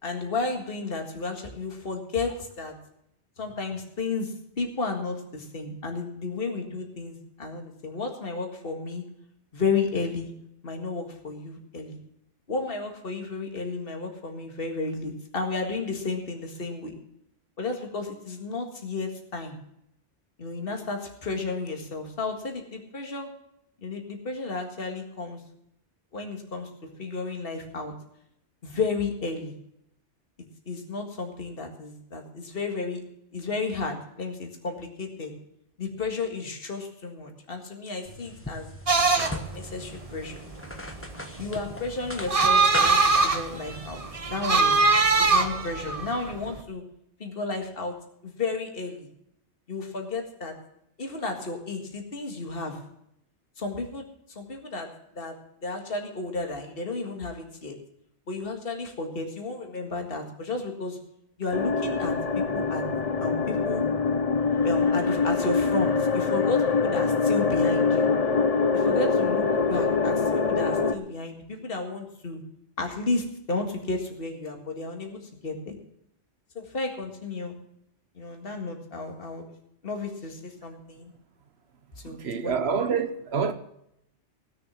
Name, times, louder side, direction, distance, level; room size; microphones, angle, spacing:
voice 1, 0.0-2.8 3.4-9.0 9.5-10.3 10.6-12.0 12.5-16.9 17.6-19.6 20.4-23.3 23.8-25.4 26.1-26.7 27.0-27.9 28.6-29.5 30.7-33.0 33.3-35.3 35.8-38.7 39.2-40.4 41.4-44.0 44.3-44.8 45.2-46.8 47.2-48.0 48.2-49.1 49.7-50.6 51.0-52.8 53.6-54.1 54.4-54.9 55.1-55.4 55.6-57.8 58.3-61.0 61.4-62.9 63.2-63.8 64.6-68.1 68.7-72.4 72.8-75.7 76.6-77.6 78.2-79.5 79.8-81.1 82.0-82.5 83.4-83.5, left 3 dB, 55° left, 2.1 m, -32 dB
sound 1, 38.1-45.2, left 1 dB, 10° left, 1.1 m, -39 dB
sound 2, 38.9-46.6, right 3 dB, 30° right, 1.0 m, -22 dB
sound 3, 61.5-70.9, left 4 dB, 35° left, 0.9 m, -24 dB
voice 2, 82.1-83.5, right 6 dB, 65° right, 1.2 m, -27 dB
17.0 x 6.8 x 7.3 m
omnidirectional pair, 1.2 m